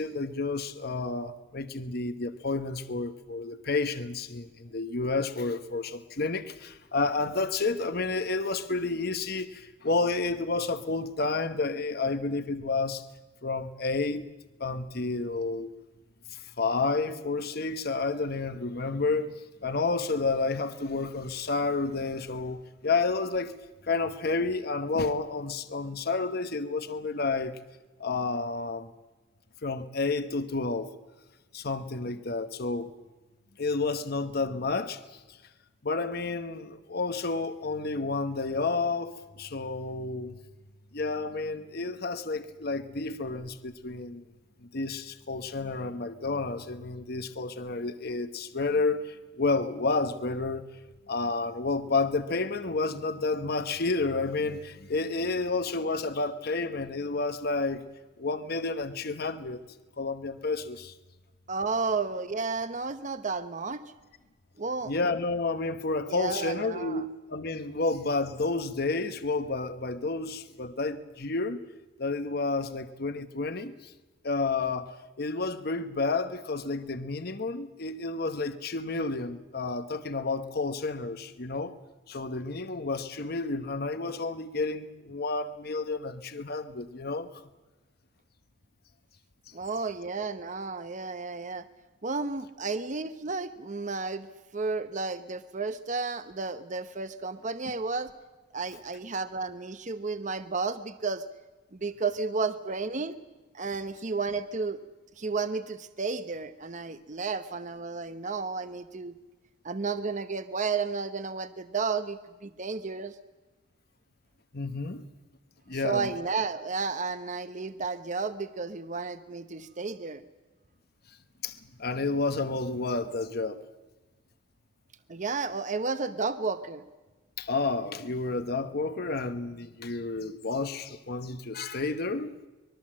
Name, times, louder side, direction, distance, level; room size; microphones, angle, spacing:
voice 1, 0.0-13.1 13.4-14.3 14.6-15.7 16.3-19.3 19.6-23.5 23.8-27.6 28.0-28.9 29.6-30.9 31.5-32.9 33.6-35.4 35.8-40.4 40.9-44.2 44.6-50.6 51.1-57.8 58.2-59.6 60.0-60.9 64.8-71.6 72.0-73.9 74.2-81.8 82.1-87.4 114.5-115.0 115.7-116.1 121.4-123.6 127.4-132.3, left 3 dB, 55° left, 1.1 m, -30 dB
voice 2, 61.5-63.8 64.6-64.9 66.1-67.1 89.5-91.7 92.0-94.3 94.5-98.1 98.5-101.2 101.7-103.2 103.5-104.8 105.2-109.2 109.6-113.1 115.8-120.2 125.1-126.8, right 4 dB, 40° right, 0.9 m, -32 dB
24.5 x 21.5 x 7.6 m
head